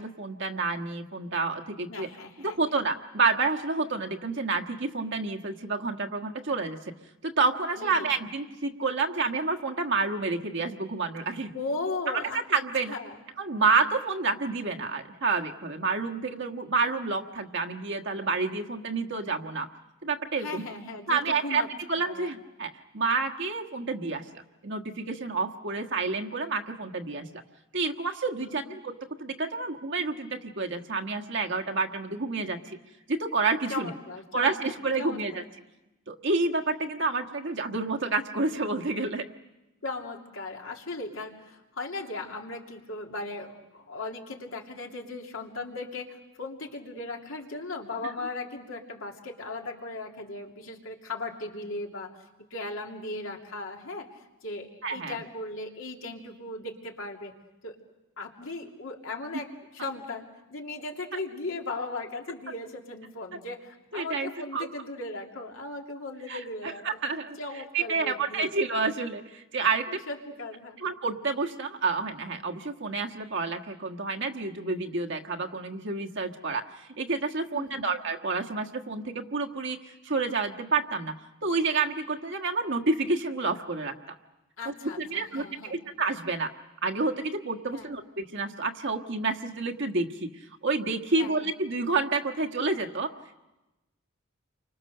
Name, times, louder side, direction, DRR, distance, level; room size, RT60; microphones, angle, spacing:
voice 1, 0.0-2.1 2.4-6.8 7.2-11.5 12.1-12.9 13.4-19.7 20.0-20.6 21.1-21.6 21.9-27.3 27.7-32.8 33.1-33.9 34.3-35.4 36.1-39.2 54.8-55.2 63.9-64.7 66.3-69.9 70.8-81.1 81.4-84.1 84.6-86.5 86.8-93.1, right 4 dB, 55° right, 3 dB, 1.4 m, -29 dB
voice 2, 1.9-2.8 7.8-8.1 11.5-12.4 12.9-13.2 20.4-21.7 22.0-22.3 28.4-28.8 33.7-35.4 39.8-52.1 52.5-57.3 57.6-57.7 58.2-59.5 59.7-66.8 67.4-68.5 69.9-70.8 77.5-77.8 84.6-85.8 87.7-87.9 91.1-91.4, left 2 dB, 70° left, 1 dB, 2.9 m, -37 dB
30.0 x 25.0 x 6.6 m, 1.0 s
head